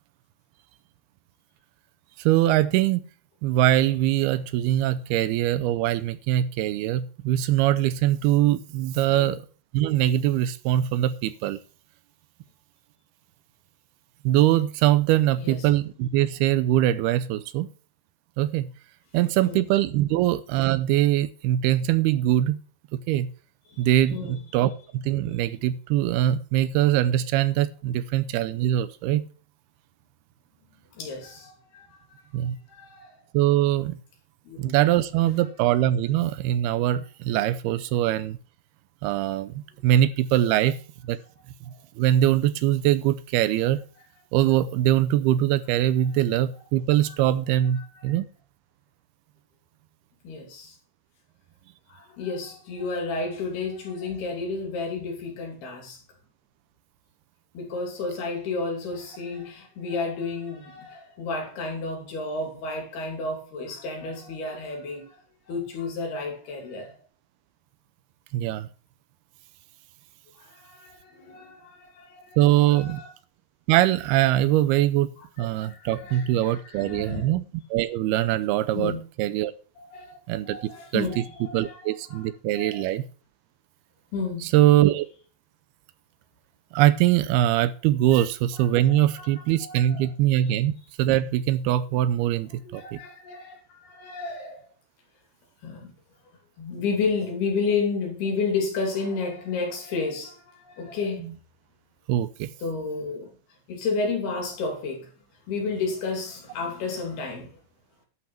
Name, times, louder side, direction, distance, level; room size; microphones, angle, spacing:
voice 1, 2.2-3.1 3.4-9.5 9.7-11.6 14.2-17.7 18.4-18.7 19.1-22.6 22.9-23.3 23.8-29.2 32.3-32.6 33.3-34.0 34.6-38.4 39.0-41.2 42.0-43.8 44.3-48.3 68.3-68.7 72.4-73.0 73.7-75.1 75.4-77.4 77.7-78.9 79.2-79.5 80.3-81.2 81.5-83.0 84.4-85.1 86.7-90.7 91.0-93.0 101.2-101.3 102.1-102.5, right 13 dB, 90° right, 2.7 m, -22 dB
voice 2, 23.7-24.4 30.9-31.9 32.7-33.2 34.4-34.6 35.0-35.1 47.1-47.2 47.8-48.1 50.2-50.7 51.9-56.0 57.5-65.2 65.5-67.0 70.4-72.4 72.7-73.1 75.6-77.3 78.8-79.0 79.8-80.1 80.4-82.2 82.5-82.8 84.1-84.5 88.1-88.2 88.9-89.3 89.6-90.1 92.6-94.7 95.6-95.9 96.6-101.4 102.6-103.3 103.7-105.1 105.5-107.6, left 4 dB, 80° left, 5.0 m, -32 dB
11.5 x 6.1 x 5.8 m
omnidirectional pair, 4.5 m